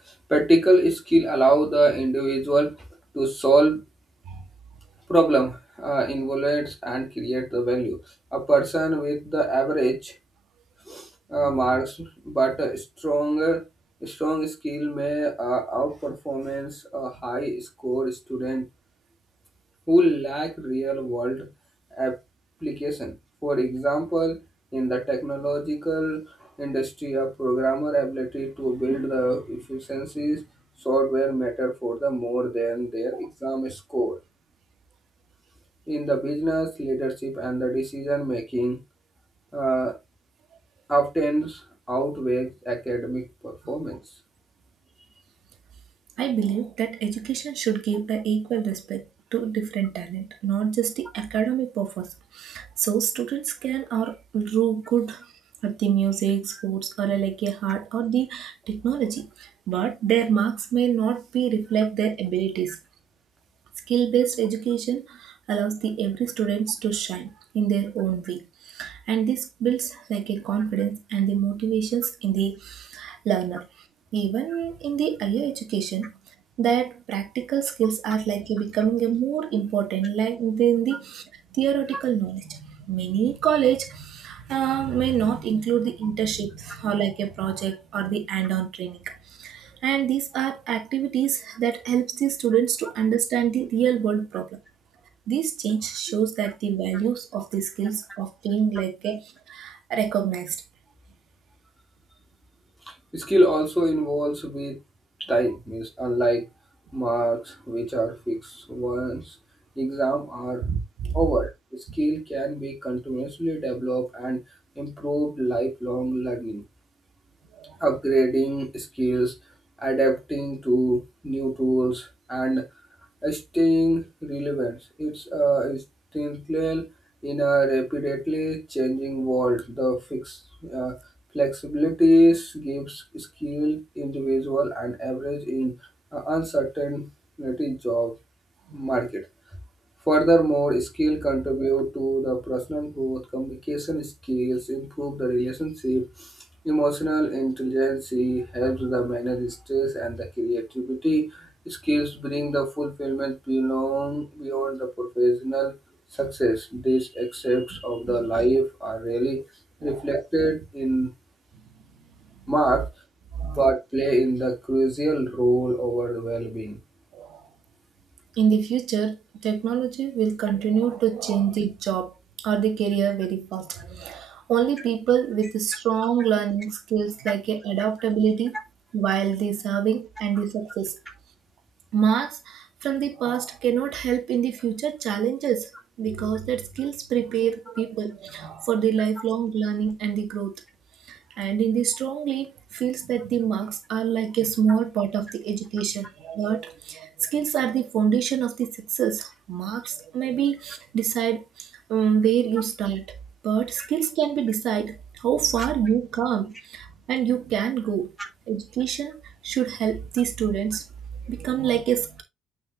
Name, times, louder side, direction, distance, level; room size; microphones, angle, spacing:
voice 1, 0.3-2.7 3.1-3.8 5.1-8.0 8.3-10.1 10.9-13.6 14.0-18.7 19.9-21.5 22.0-22.2 22.6-23.1 23.4-24.4 24.7-26.2 26.6-30.4 30.8-34.2 35.9-38.8 39.5-40.0 40.9-41.6 41.9-44.0 102.9-104.8 105.2-106.5 106.9-109.4 109.8-110.7 111.1-114.4 114.8-116.6 117.8-119.3 119.8-122.7 123.2-125.8 126.1-126.9 127.2-131.0 131.3-135.8 136.1-137.1 137.4-138.2 138.7-139.2 140.1-146.3 146.6-155.7 156.2-159.4 159.8-161.1 162.5-162.9 163.4-166.8 203.8-203.9, right 1 dB, ahead, 2.4 m, -25 dB
voice 2, 46.2-55.2 55.6-62.8 63.9-73.7 74.1-76.1 76.6-81.2 81.5-94.6 95.3-100.6 110.6-111.2 117.5-117.8 158.1-158.2 159.1-159.2 159.8-160.0 163.3-163.6 167.1-167.4 168.4-169.2 169.4-178.6 178.9-181.0 181.9-185.7 186.0-190.5 191.1-203.0 203.4-208.1 208.5-210.9 211.3-212.2, right 9 dB, 60° right, 1.8 m, -26 dB
9.9 x 5.7 x 2.5 m
cardioid pair, 170°, 0 cm